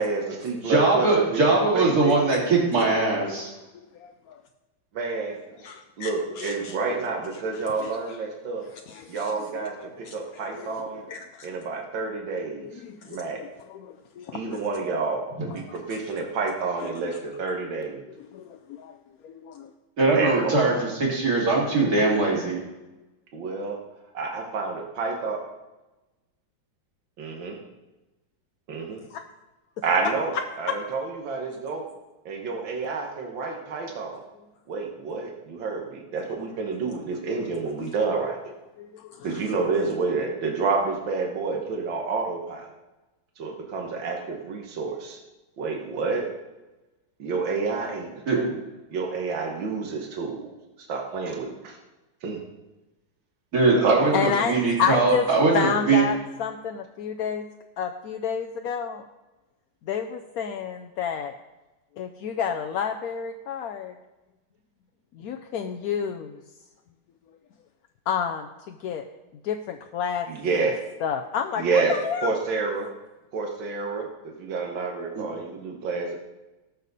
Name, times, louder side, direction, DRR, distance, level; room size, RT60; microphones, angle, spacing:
voice 1, 0.0-2.1 4.9-5.4 6.0-8.6 9.1-11.0 11.4-13.4 14.3-18.0 20.1-20.7 23.3-23.8 24.1-25.4 27.2-27.6 28.7-29.0 29.8-30.3 30.6-31.9 32.3-34.2 34.7-38.5 39.2-42.7 43.4-45.2 45.6-46.3 47.2-48.6 48.9-50.5 50.8-51.8 52.2-52.4 53.8-54.1 70.3-70.7 71.6-72.0 72.2-72.9 73.3-76.2, right 4 dB, 85° right, 1 dB, 2.1 m, -29 dB
voice 2, 0.6-3.5 20.0-22.6 48.3-48.4 53.5-56.0 75.1-75.2, right 3 dB, 50° right, -3 dB, 3.4 m, -21 dB
voice 3, 3.7-4.4 5.6-6.1 6.4-6.8 7.3-8.2 8.7-9.3 9.6-11.5 12.6-14.6 15.5-16.0 18.3-19.0 19.2-19.7 29.1-29.2 30.3-30.4 30.7-30.8 38.8-39.5 54.1-55.3 55.5-57.5 57.8-59.0 59.8-61.3 62.0-63.9 65.1-66.4 68.1-69.0 69.4-70.3 71.0-72.4, left 7 dB, 65° left, 4 dB, 0.9 m, -31 dB
18.0 x 7.0 x 4.1 m, 1.1 s
omnidirectional pair, 2.0 m